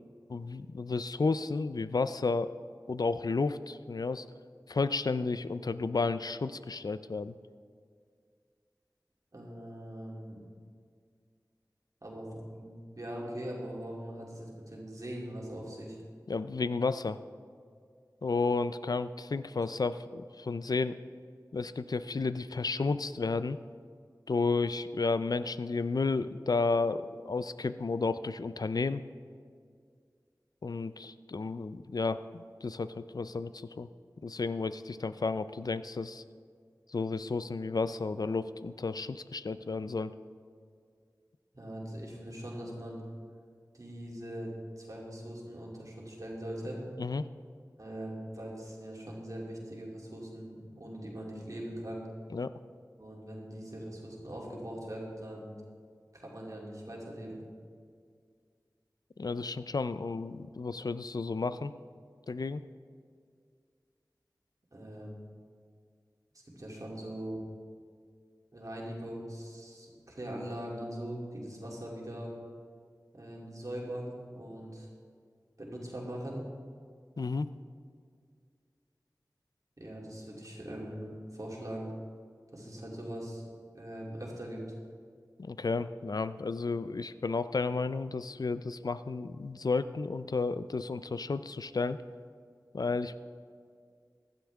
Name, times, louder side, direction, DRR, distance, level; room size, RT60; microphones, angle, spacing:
voice 1, 0.3-2.5 2.9-4.3 4.7-7.3 16.3-17.2 18.2-21.0 21.5-23.6 24.3-29.0 30.6-33.9 34.2-36.2 36.9-40.1 47.0-47.3 52.3-52.5 59.2-61.7 62.3-62.6 77.2-77.5 85.4-92.0 92.7-93.1, left 4 dB, 70° left, 14 dB, 0.4 m, -32 dB
voice 2, 9.3-10.5 12.0-16.0 41.5-43.0 43.7-44.5 44.8-46.8 47.8-52.1 53.0-55.6 56.1-57.5 64.7-65.2 66.3-67.4 68.5-72.3 73.1-74.9 75.6-76.5 79.8-81.9 82.5-83.4 83.7-84.6, right 1 dB, 55° right, -3 dB, 2.9 m, -41 dB
15.5 x 11.5 x 3.5 m, 2.1 s
wide cardioid pair, 45°, 7 cm